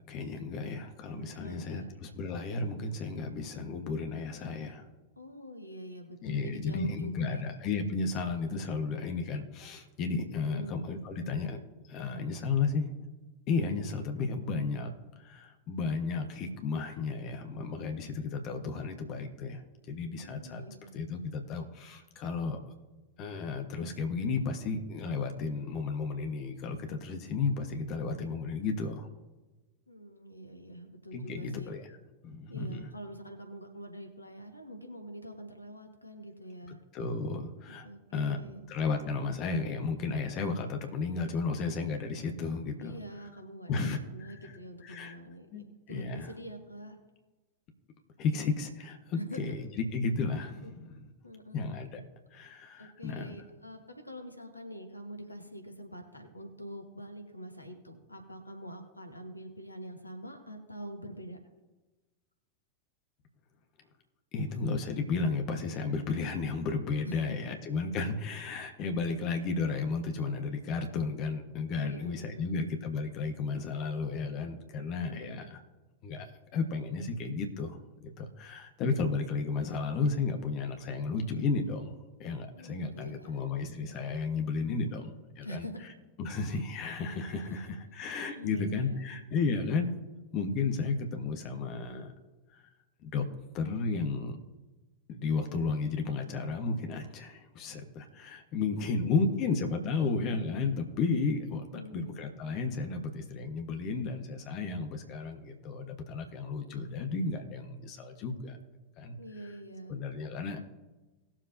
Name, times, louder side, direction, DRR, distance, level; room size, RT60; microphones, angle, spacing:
voice 1, 0.1-4.9 6.2-11.6 11.9-12.9 13.5-14.9 15.2-20.6 20.9-22.6 23.2-29.1 31.1-31.9 32.2-32.9 36.9-37.9 38.1-38.4 38.7-43.0 43.7-44.5 44.8-45.2 45.5-46.3 48.2-49.7 49.9-51.1 51.5-52.0 52.3-53.4 64.3-75.6 76.0-77.8 78.2-85.6 86.2-89.9 90.3-92.1 92.5-92.6 93.0-93.2 93.5-94.4 95.1-108.6 109.0-109.2 109.9-110.7, left 4 dB, 40° left, 5 dB, 1.3 m, -33 dB
voice 2, 1.4-1.9 5.2-7.4 10.3-10.7 20.2-20.9 29.9-31.7 32.5-36.8 37.8-38.6 42.8-47.0 49.1-49.5 50.6-50.7 51.2-51.6 52.8-61.4 66.2-66.3 67.0-67.5 71.8-72.6 75.1-75.4 82.5-83.4 85.4-85.9 88.3-89.2 98.7-99.5 101.5-102.0 106.3-107.1 109.2-110.0, equal, 85° left, 4 dB, 1.4 m, -45 dB
19.0 x 7.4 x 2.7 m, 1.2 s
figure-of-eight pair, 90°, 0 cm